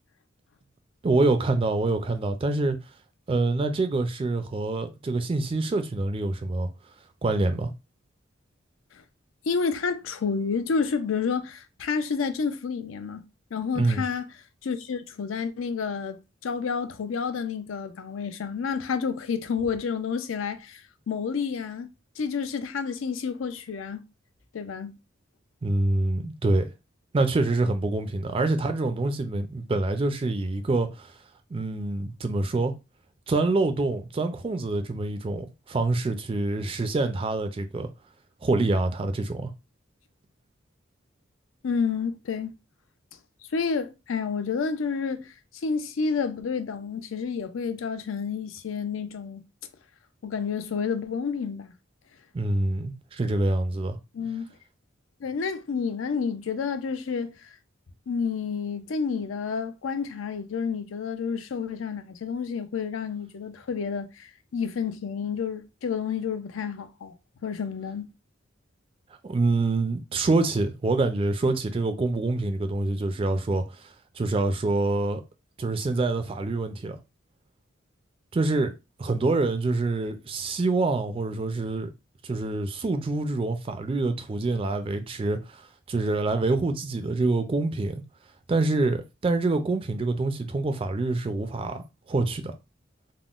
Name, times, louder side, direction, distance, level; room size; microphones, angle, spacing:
voice 1, 1.0-2.8 3.3-6.7 7.2-7.7 13.7-14.0 25.6-26.7 27.1-31.1 31.5-32.7 33.3-37.9 38.4-39.5 52.3-54.0 69.2-73.9 74.2-75.2 75.6-77.0 78.3-78.7 79.0-81.9 82.2-88.0 88.5-91.8 92.1-92.5, right 2 dB, 30° right, 0.3 m, -26 dB
voice 2, 9.5-14.3 14.6-20.8 21.1-24.1 24.5-24.9 41.6-42.5 43.5-49.4 50.2-51.7 54.1-54.5 55.2-57.5 58.1-67.1 67.4-68.1, left 5 dB, 85° left, 0.4 m, -30 dB
3.6 x 2.1 x 2.3 m
head